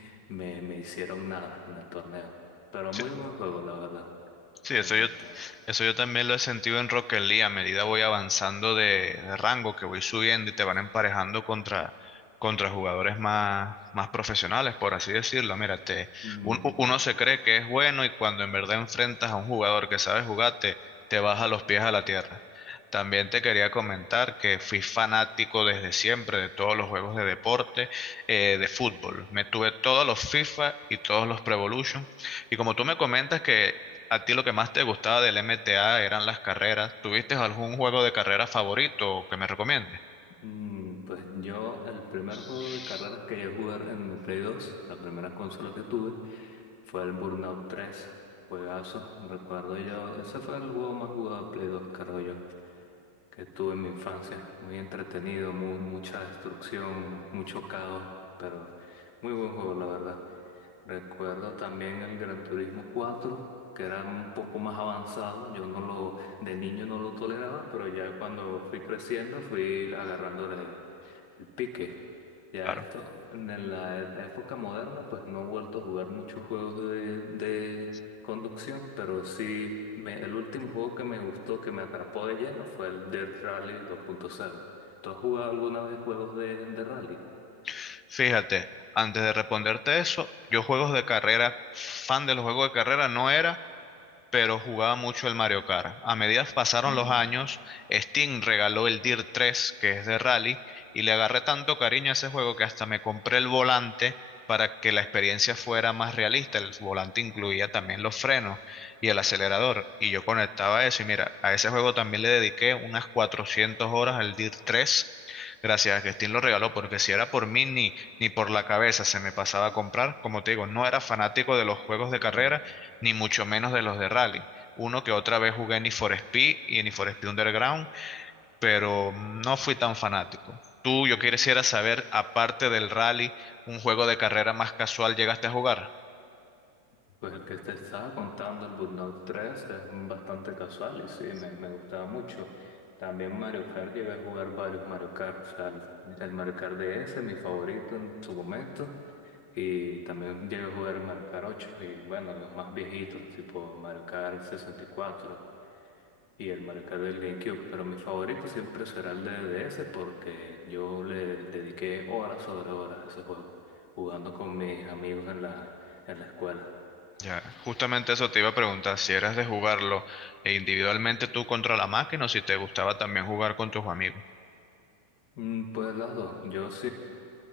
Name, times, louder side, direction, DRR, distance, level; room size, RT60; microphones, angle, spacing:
voice 1, 0.0-2.3 2.7-4.1 4.8-5.3 16.2-16.6 40.4-48.2 48.5-52.8 53.3-58.1 58.4-63.5 63.8-71.2 71.6-72.0 72.5-87.2 96.8-97.2 122.3-122.5 137.2-148.9 149.2-155.9 156.4-163.5 164.0-166.7 175.4-176.9, left 7 dB, 50° left, 3 dB, 1.6 m, -36 dB
voice 2, 4.6-20.8 21.1-33.8 34.1-40.0 42.6-43.1 72.7-72.8 87.6-88.7 88.9-93.6 94.3-104.1 104.5-124.4 124.8-128.3 128.6-130.6 130.8-135.9 167.2-174.1, left 7 dB, 20° left, 17 dB, 0.4 m, -27 dB
25.0 x 13.5 x 3.8 m, 2.7 s
figure-of-eight pair, 90°, 0 cm